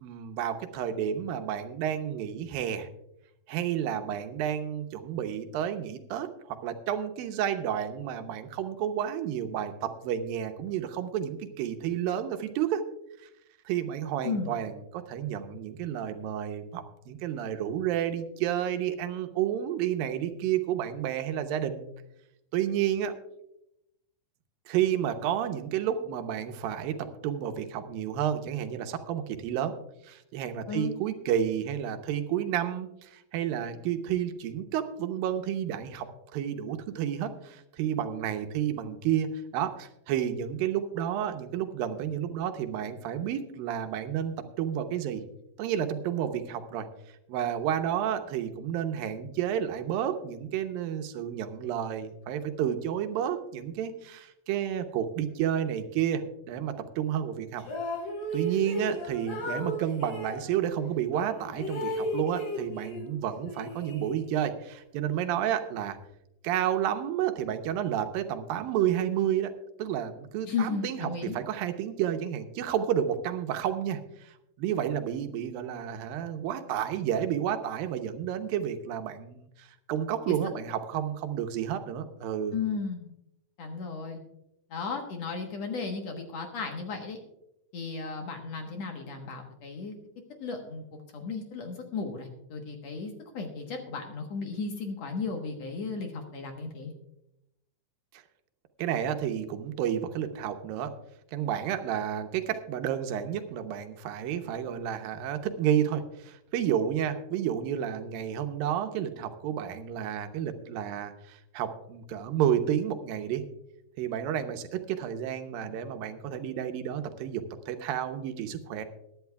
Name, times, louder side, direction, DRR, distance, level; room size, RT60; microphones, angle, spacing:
voice 1, 0.0-2.9 3.5-12.8 13.2-13.3 13.7-21.8 22.5-23.1 24.7-29.8 30.0-45.2 45.6-46.9 47.3-57.6 58.3-66.0 66.4-69.5 69.8-82.6 98.8-100.9 101.3-113.4 114.0-118.8, right 10 dB, 90° right, 7 dB, 2.7 m, -31 dB
voice 2, 14.2-14.6 30.7-30.9 70.5-71.4 80.3-80.4 82.5-83.1 83.6-84.2 84.7-87.2 87.7-89.9 90.4-90.8 91.1-96.9, left 4 dB, 60° left, 3 dB, 2.1 m, -35 dB
sound 1, 57.6-60.5 61.1-63.1 63.4-64.5, left 1 dB, 85° left, 4.8 m, -35 dB
22.0 x 11.0 x 2.3 m, 0.85 s
omnidirectional pair, 4.0 m